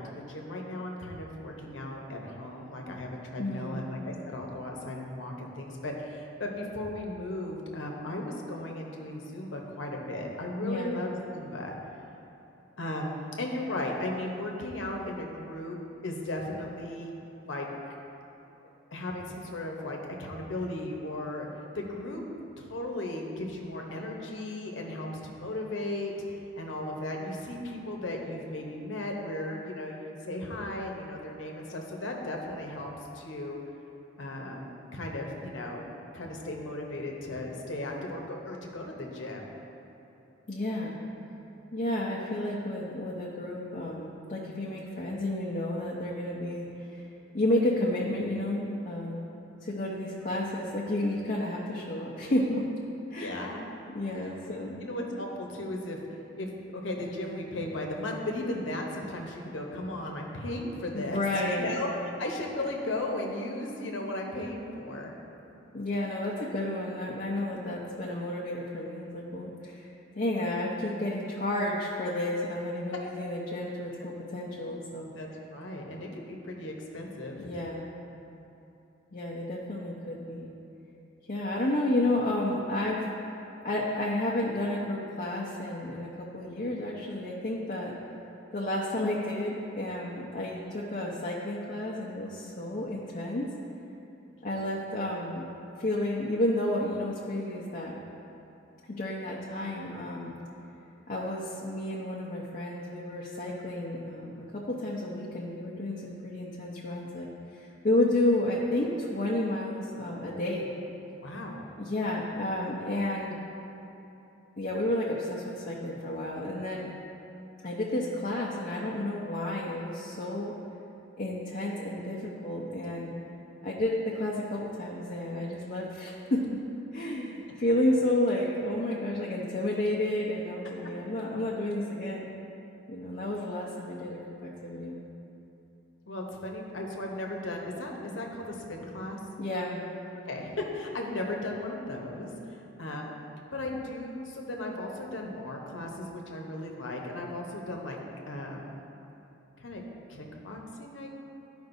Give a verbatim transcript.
to the gym right now, I'm kind of working out at home, like, I have a treadmill, and Mhm. like I said, I'll go outside and walk and things, but but before we moved, um, I was going and doing Zumba quite a bit. I really Yeah. love Zumba. Um, and you're right, I mean, working out in a group is definitely, like, having some sort of, like, accountability, or the group totally gives you more energy and helps to motivate and all of that. You see people that you've maybe met where, you know, you'd say hi and you know their name and stuff, so that definitely helps to, um, kind of, you know, kinda stay motivated to stay active or go or to go to the gym. Yeah. Yeah, I feel like with with a group, um, like, if you make friends and you know that they're gonna be you make a commitment, you know, um, to go to these classes, like, you you kinda have to show up, you know? Yeah. Yeah, so You know what's helpful too is if if okay, the gym we pay by the month, but even that sometimes you can go, "Come on, I'm paying for this, you Right. know? I should really go and use, you know, what I'm paying for." Yeah, no, that's a good one. I I know that that's been a motivator for me. It's like, "Well, dang, I keep getting charged for this, and I'm not even using the gym to its full potential," so That's right, and it can be pretty expensive. Yeah. Yeah, they definitely could be. Yeah, I don't know, you know, um, I've I I haven't done a group class in in a couple years, actually. I think that the last time I did, um, I took a cycling class, and it was so intense. I left, um, feeling even though you know, what's crazy is that during that time, um, I was me and one of my friends, we were cycling, um, a couple times a week, and we were doing some pretty intense runs, like, we would do, I think, twenty miles, um, a day. Wow. Yeah, um, and yeah, we were, like, obsessed with cycling for a while, and then I did this class, and I don't know why it was so intense and difficult, and I did the class a couple times, and I just left feeling so, like, oh my gosh, like, intimidated, and I was like, "Yeah, I'm not I'm not doing this again." You know, and that was the last time I did a group activity. Well, it's funny, I so I've never done is that is that called a spin class? Yeah. Okay. I've never done one of those, um, but I do so then I've also done barre classes, which I really like, and I've also done, like, um, kinda kickboxing, I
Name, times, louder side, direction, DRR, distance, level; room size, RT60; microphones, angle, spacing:
voice 1, 0.0-11.8 12.8-15.8 16.0-17.1 17.4-17.7 18.9-22.2 22.6-26.1 26.5-33.6 34.2-35.9 36.1-39.5 53.1-53.6 54.5-56.0 56.3-61.2 61.5-61.9 62.2-65.1 67.7-67.8 74.0-74.1 75.1-77.5 111.2-111.7 136.1-139.2 140.3-143.2 143.5-148.0 148.3-148.8 149.6-149.8 150.1-151.1, left 1 dB, 80° left, 0 dB, 0.9 m, -36 dB
voice 2, 3.4-3.8 10.6-11.0 40.5-40.9 41.7-47.0 47.3-49.2 49.6-52.6 53.1-53.5 53.9-54.8 60.9-61.7 65.7-75.1 77.4-77.9 79.1-80.5 81.3-83.0 83.6-87.9 88.5-93.5 94.4-95.5 95.8-98.0 98.8-100.3 101.1-110.7 111.8-113.4 114.6-116.9 117.6-120.5 121.2-123.1 123.6-126.6 126.9-132.3 132.9-135.0 139.4-139.8, left 1 dB, 40° left, -4 dB, 0.7 m, -31 dB
12.5 x 5.1 x 2.6 m, 2.9 s
head